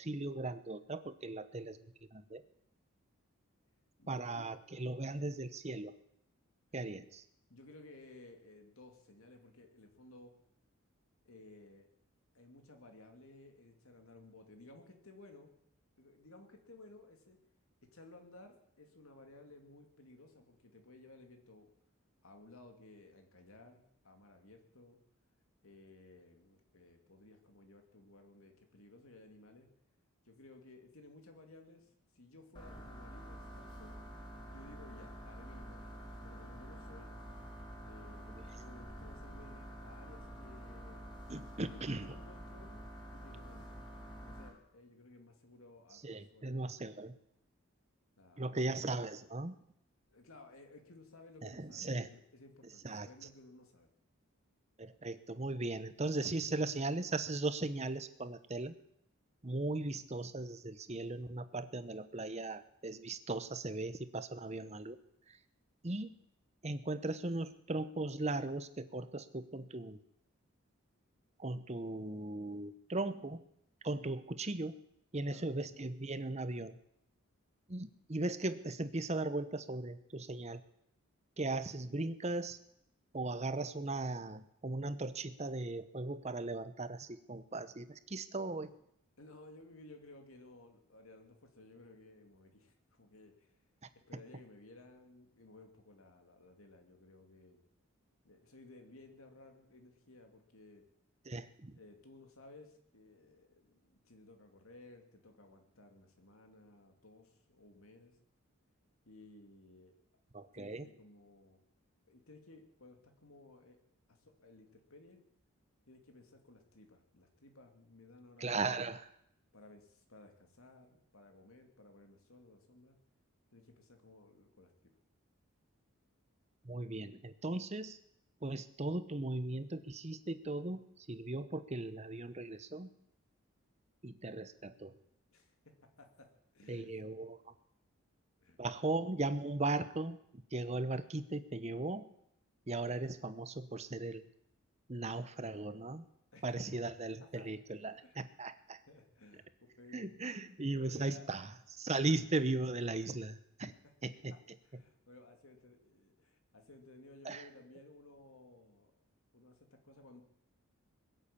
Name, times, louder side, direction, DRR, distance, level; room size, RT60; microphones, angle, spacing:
voice 1, 0.0-1.8 2.1-2.4 4.1-6.0 6.7-7.2 41.3-42.1 46.0-47.2 48.4-49.6 51.4-52.1 52.8-53.1 54.8-58.7 59.4-65.0 65.3-65.4 65.8-66.2 66.6-70.0 71.4-73.4 73.8-74.8 75.1-76.8 77.7-80.6 81.4-82.6 83.1-88.7 101.3-101.8 110.3-110.9 118.4-119.1 126.6-128.0 128.4-132.9 134.0-134.9 136.7-137.5 138.6-140.2 140.5-142.1 142.7-144.2 144.9-146.0 146.4-148.8 149.9-153.7 154.0-154.3 157.2-157.5, right 2 dB, 30° right, 12 dB, 0.8 m, -38 dB
voice 2, 4.0-4.5 7.5-10.3 11.2-11.9 12.3-15.5 16.0-17.4 17.9-21.7 22.2-25.0 25.6-29.7 30.2-34.0 34.5-35.8 36.2-37.1 37.8-41.1 41.7-42.8 43.1-43.7 44.2-46.9 48.2-48.8 50.1-53.9 75.2-75.6 89.2-93.5 93.9-97.6 98.2-100.8 101.8-108.2 109.1-109.9 110.5-111.6 112.1-113.8 114.1-115.2 115.8-118.8 119.5-123.0 123.5-125.0 135.3-135.5 136.0-137.1 138.4-138.6 146.3-146.7 147.3-147.5 148.0-148.3 148.9-149.5 149.8-150.1 150.8-151.3 154.6-158.9 159.3-160.2, left 2 dB, 75° left, 4 dB, 2.5 m, -57 dB
Fridge Hum, 32.5-44.5, equal, 20° left, 4.1 m, -48 dB
21.0 x 8.0 x 8.6 m, 0.74 s
head